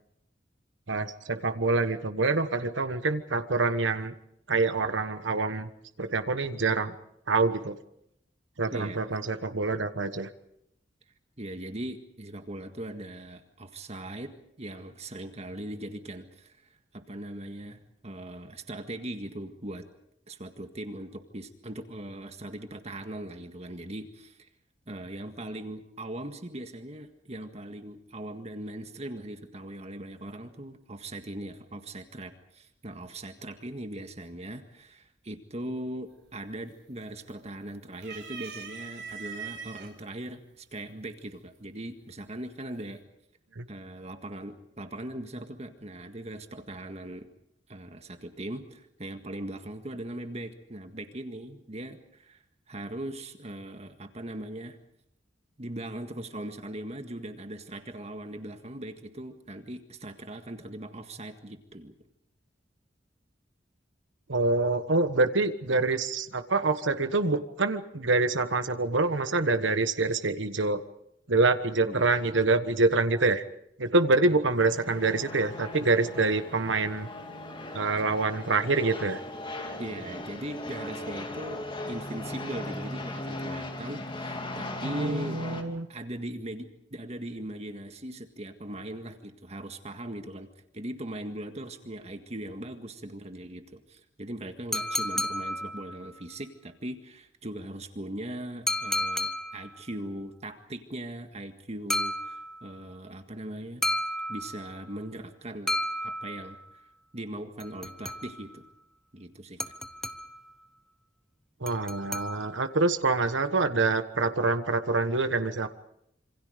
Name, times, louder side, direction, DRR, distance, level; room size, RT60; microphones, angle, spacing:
voice 1, 0.9-4.1 4.5-5.7 6.0-6.9 7.3-7.8 8.6-10.3 43.6-43.7 64.3-70.8 71.3-73.5 73.8-77.1 77.7-79.2 84.8-85.9 111.6-115.7, right 3 dB, 85° right, 10 dB, 1.3 m, -26 dB
voice 2, 8.7-9.0 11.4-14.3 14.6-19.9 20.3-24.5 24.9-43.0 43.7-47.3 47.7-52.4 52.7-54.8 55.6-61.9 71.8-72.1 74.2-74.4 79.8-85.4 85.9-90.5 90.7-103.8 104.3-105.8 106.0-106.6 107.1-108.6 109.1-109.7, right 1 dB, 35° right, 7 dB, 1.8 m, -40 dB
sound 1, 36.1-36.5 36.9-37.6 38.0-39.9 40.8-40.9 42.1-42.5, right 6 dB, 65° right, 6.4 m, -41 dB
sound 2, 74.6-85.6, left 1 dB, 25° left, 2.6 m, -38 dB
sound 3, 94.7-96.2 98.7-99.8 101.9-102.8 103.8-104.9 105.7-106.7 107.6-108.6 109.6-110.5 111.7-112.8, left 1 dB, 5° left, 1.0 m, -32 dB
27.0 x 25.5 x 5.1 m, 0.75 s
head